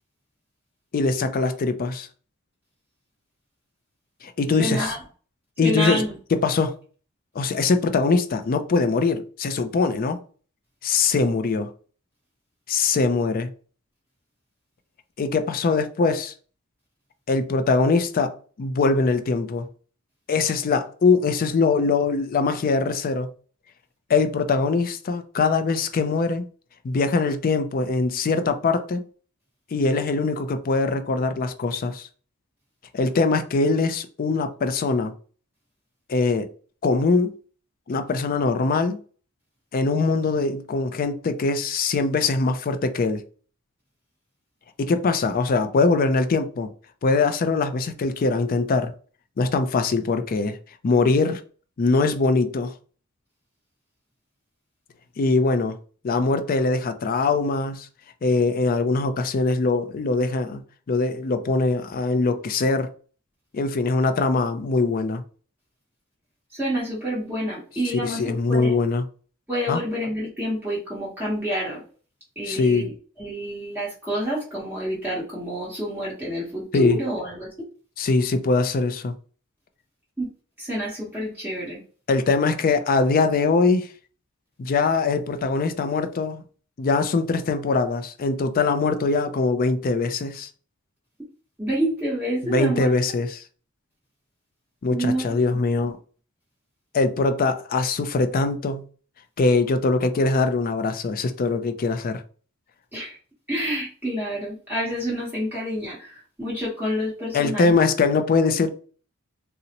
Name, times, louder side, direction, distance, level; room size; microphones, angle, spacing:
voice 1, 0.9-2.1 4.2-4.9 5.6-6.0 6.3-6.7 7.3-10.2 10.8-11.7 12.7-13.5 15.2-16.3 17.3-19.7 20.3-23.3 24.1-26.5 26.8-29.0 29.7-32.1 32.9-35.1 36.1-36.5 36.8-37.4 37.9-39.0 39.7-43.2 44.8-46.7 47.0-48.9 49.4-50.6 50.8-51.4 51.8-52.7 55.2-55.8 56.0-57.9 58.2-60.6 60.9-62.9 63.5-65.2 67.9-69.1 69.7-69.8 72.5-72.9 76.7-77.0 78.0-79.1 82.1-83.9 84.6-86.4 86.8-90.5 92.4-93.4 94.8-96.0 96.9-98.8 99.4-102.2 107.3-108.7, left 3 dB, 40° left, 0.4 m, -22 dB
voice 2, 4.6-5.0 5.6-6.1 66.5-68.8 69.5-71.8 72.4-72.9 73.2-77.5 80.2-80.3 80.6-81.8 91.6-92.9 94.9-95.4 102.9-103.2 103.5-107.8, equal, 10° right, 0.9 m, -28 dB
3.9 x 2.0 x 2.8 m
head